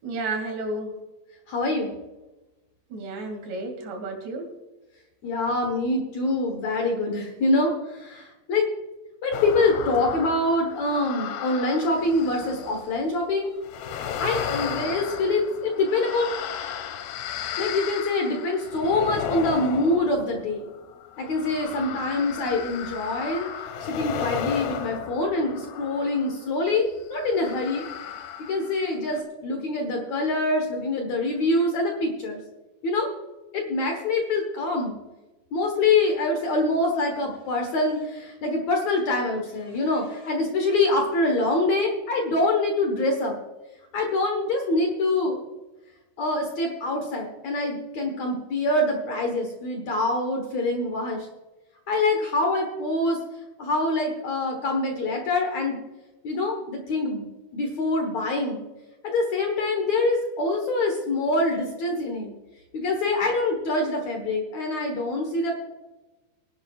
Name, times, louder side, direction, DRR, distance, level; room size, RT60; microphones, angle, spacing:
voice 1, 0.0-1.0 2.9-4.5, right 2 dB, 85° right, 3 dB, 4.6 m, -32 dB
voice 2, 1.5-1.9 5.2-8.7 9.2-13.5 13.9-16.4 17.6-20.7 21.2-27.9 28.5-32.4 32.8-33.1 33.5-35.0 35.5-43.4 43.9-45.4 46.2-51.3 51.9-53.2 53.6-55.8 56.2-57.3 57.5-58.6 59.0-62.3 62.7-65.5, left 2 dB, 60° left, 2 dB, 2.0 m, -25 dB
sound 1, 9.3-13.0 13.6-26.5 27.3-28.9 29.1-29.2, left 8 dB, 85° left, 3.0 m, -34 dB
22.0 x 10.5 x 2.4 m, 1.1 s
omnidirectional pair, 4.8 m